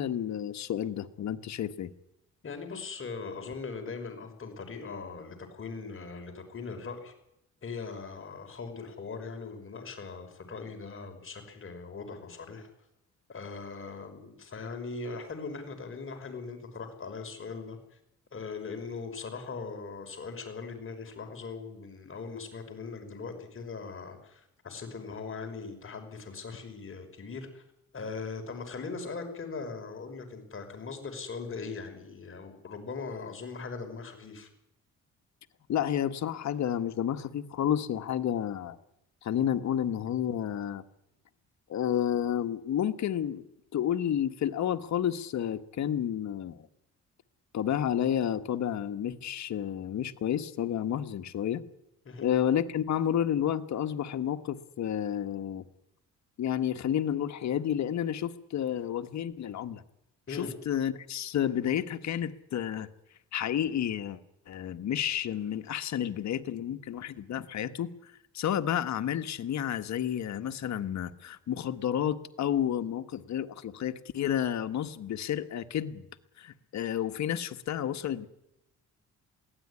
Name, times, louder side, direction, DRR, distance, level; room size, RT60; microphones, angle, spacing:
voice 1, 0.0-1.9 35.7-38.8 39.2-40.8 41.7-43.4 43.7-46.7 47.5-51.6 52.2-55.6 56.4-59.8 60.3-62.9 63.3-64.2 64.5-76.1 76.4-78.3, left 10 dB, 65° left, 9 dB, 1.6 m, -31 dB
voice 2, 2.4-7.1 7.6-12.7 13.3-17.8 18.3-27.6 27.9-34.5 52.1-52.3 60.3-60.5, left 4 dB, 45° left, 5 dB, 5.7 m, -40 dB
22.0 x 17.0 x 9.8 m, 0.84 s
cardioid pair, 90°, 30 cm